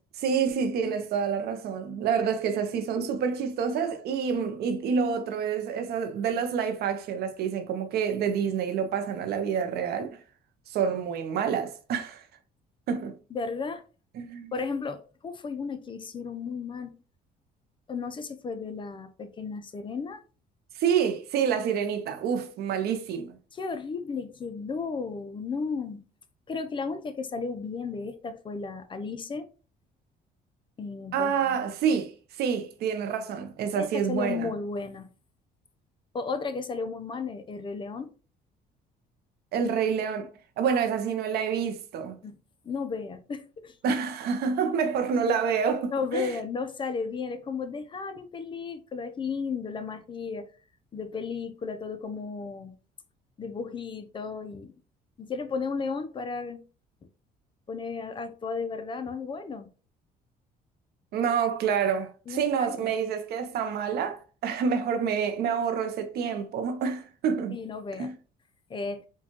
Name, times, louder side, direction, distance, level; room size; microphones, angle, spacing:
voice 1, 0.2-10.2 10.7-12.2 12.9-13.2 14.1-14.5 20.8-23.4 31.1-32.1 32.4-34.5 39.5-40.3 40.6-42.2 43.8-46.3 61.1-67.6 68.0-68.2, right 7 dB, 70° right, 0.7 m, -28 dB
voice 2, 13.3-13.8 14.5-17.0 17.9-20.2 23.5-26.0 26.5-29.5 30.8-31.7 33.8-35.1 36.1-38.1 42.2-42.4 42.6-43.8 45.1-45.3 45.9-50.5 50.9-52.8 53.4-54.7 55.2-56.6 57.7-59.7 62.3-62.9 67.5-68.1 68.7-69.0, left 4 dB, 30° left, 0.5 m, -34 dB
4.4 x 2.3 x 2.8 m
cardioid pair, 110°, 17 cm